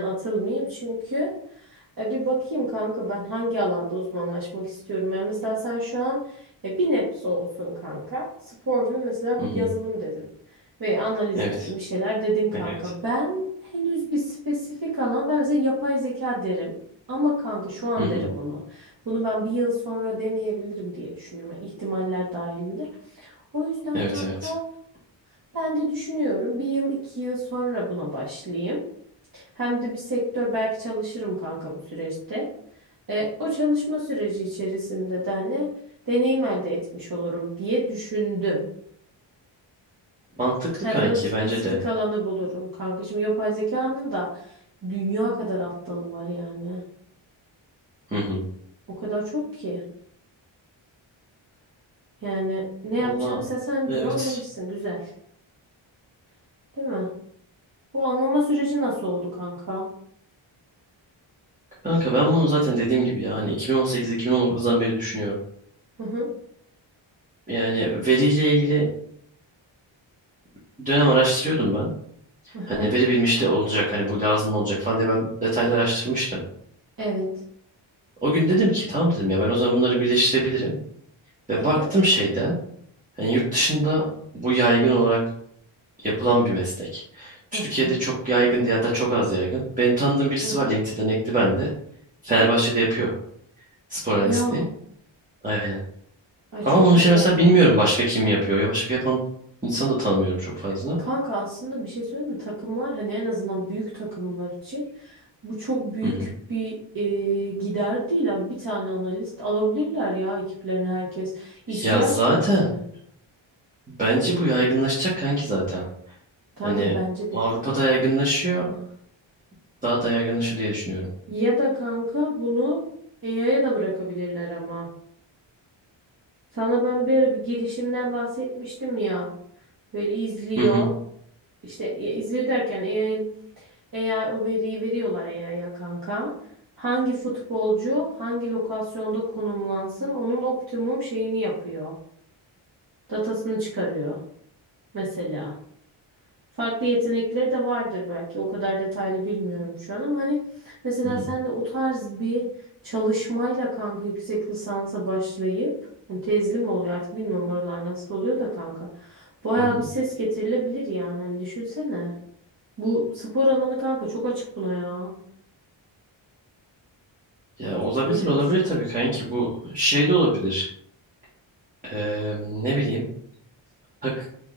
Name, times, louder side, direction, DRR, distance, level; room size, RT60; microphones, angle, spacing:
voice 1, 0.0-10.3 10.8-16.7 17.1-24.7 25.5-28.8 29.3-32.5 33.1-35.7 36.1-38.6 40.8-44.6 44.8-46.8 48.9-49.8 52.2-55.1 56.8-57.1 57.9-59.8 66.0-66.3 72.5-72.9 77.0-77.3 81.5-81.9 87.5-88.0 90.4-90.8 92.3-92.5 94.2-94.7 96.5-96.7 96.9-97.8 101.0-112.8 116.6-117.3 121.3-122.8 123.2-124.9 126.5-129.3 129.9-130.9 131.6-133.2 133.6-133.7 133.9-136.3 136.8-141.9 143.1-144.2 144.9-145.5 146.6-152.4 152.8-155.7 156.1-162.1 162.8-165.1 168.0-168.7, right 1 dB, 45° right, -6 dB, 1.3 m, -27 dB
voice 2, 11.3-11.7 12.6-12.7 18.0-18.2 23.9-24.5 40.4-41.8 48.1-48.4 53.0-53.4 53.9-54.4 61.8-65.3 67.5-68.8 70.8-71.9 72.4-76.4 78.2-80.7 81.5-82.5 83.2-84.0 84.3-85.2 86.0-91.7 92.2-93.1 93.9-94.6 95.4-95.8 96.6-99.2 99.6-101.0 111.7-112.7 114.0-115.8 116.6-116.9 117.3-118.7 119.8-121.1 130.6-130.8 159.6-159.7 167.6-170.7 171.8-173.0 174.0-174.2, right 1 dB, 15° right, -7 dB, 1.3 m, -22 dB
4.7 x 3.6 x 2.5 m, 0.65 s
wide cardioid pair, 120°, 48 cm